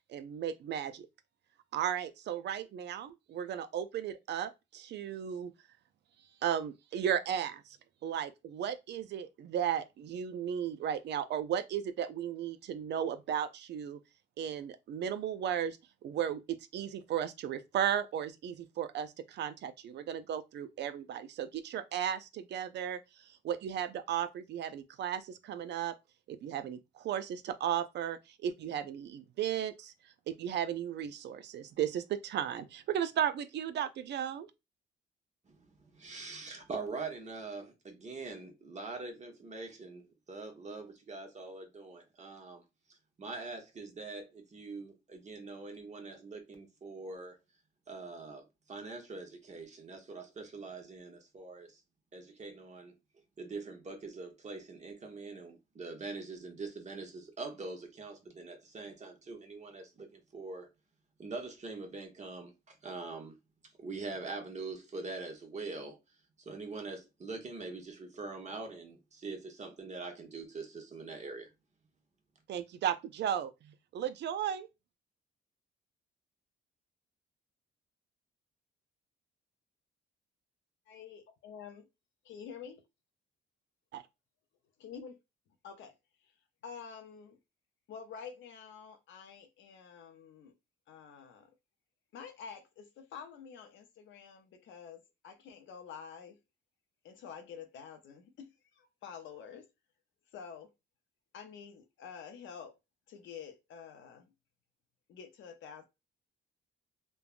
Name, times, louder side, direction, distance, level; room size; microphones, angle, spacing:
voice 1, 0.1-1.1 1.7-5.5 6.4-7.8 8.0-14.0 14.4-15.8 16.0-25.9 26.3-29.9 30.3-34.5 72.5-74.7 83.9-84.0, right 9 dB, 60° right, 0.4 m, -35 dB
voice 2, 35.5-42.6 42.9-47.4 47.9-51.8 52.1-52.9 53.4-60.7 61.2-63.4 63.8-66.0 66.4-71.5, right 3 dB, 35° right, 0.9 m, -43 dB
voice 3, 80.9-81.9 82.2-82.8 84.8-85.2 85.6-86.0 86.2-86.3 86.6-87.4 87.9-90.5 90.9-91.5 92.1-96.4 97.0-99.7 100.3-100.7 101.3-102.7 103.1-104.3 105.1-105.9, left 7 dB, 70° left, 0.6 m, -48 dB
3.2 x 2.1 x 2.4 m
cardioid pair, 90°, 20 cm